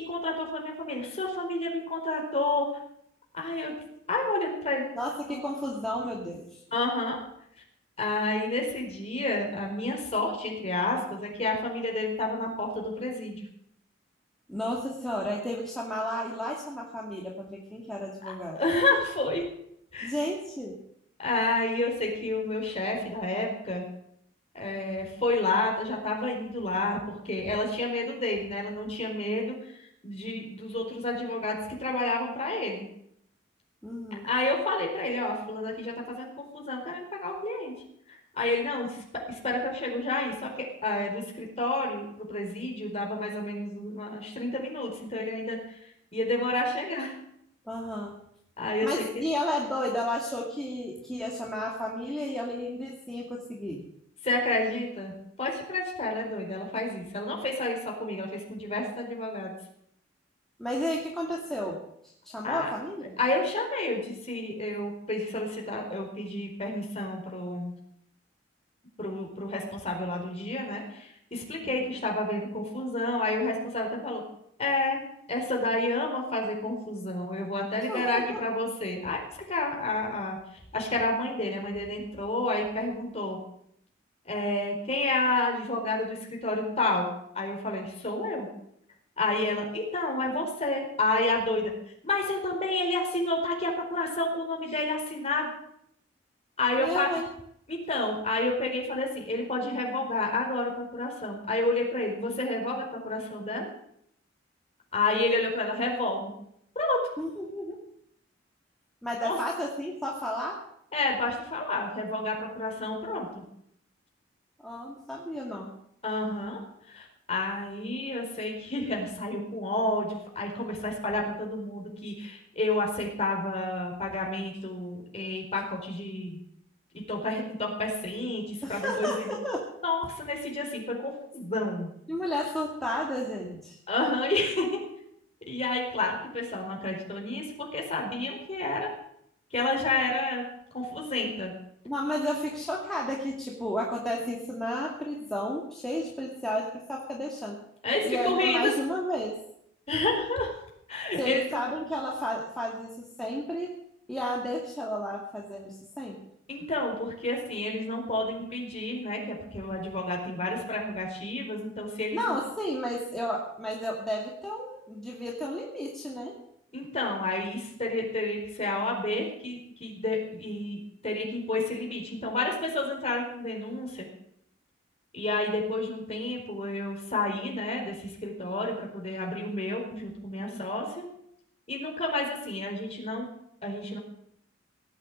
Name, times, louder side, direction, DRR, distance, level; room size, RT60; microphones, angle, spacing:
voice 1, 0.0-2.7 3.3-3.7 4.1-4.9 5.3-5.4 6.7-7.2 8.0-13.4 18.2-19.5 19.9-20.1 21.2-23.8 24.5-29.5 30.0-32.8 34.3-37.7 38.3-38.9 39.3-45.6 46.1-47.1 48.6-49.3 54.2-55.1 55.4-59.5 62.4-62.7 63.2-67.7 69.0-74.2 74.6-75.0 75.3-79.2 79.5-80.4 80.7-83.4 84.3-87.1 87.3-88.5 89.2-91.7 92.0-95.5 96.6-97.2 97.7-103.7 104.9-106.3 106.7-107.0 109.2-109.4 110.9-113.4 116.0-116.6 116.9-126.4 127.1-129.3 129.8-131.9 133.9-134.8 135.5-138.9 139.5-140.4 140.7-141.5 147.8-148.7 149.9-150.5 150.9-151.6 156.5-162.3 166.7-174.1 175.1-181.0 181.7-183.3 183.6-184.0, left 2 dB, 35° left, 0 dB, 4.6 m, -30 dB
voice 2, 4.9-6.4 14.5-18.6 20.0-20.7 33.8-34.3 47.7-48.1 48.8-53.8 60.6-61.8 62.3-63.1 71.6-71.9 77.9-78.4 96.8-97.3 107.2-107.8 109.0-110.6 114.6-115.7 128.6-129.6 132.1-133.8 141.8-147.6 148.0-149.3 151.2-153.7 154.1-156.2 162.1-166.3 180.4-180.7, equal, ahead, -4 dB, 2.4 m, -32 dB
18.0 x 8.8 x 7.9 m, 0.70 s
head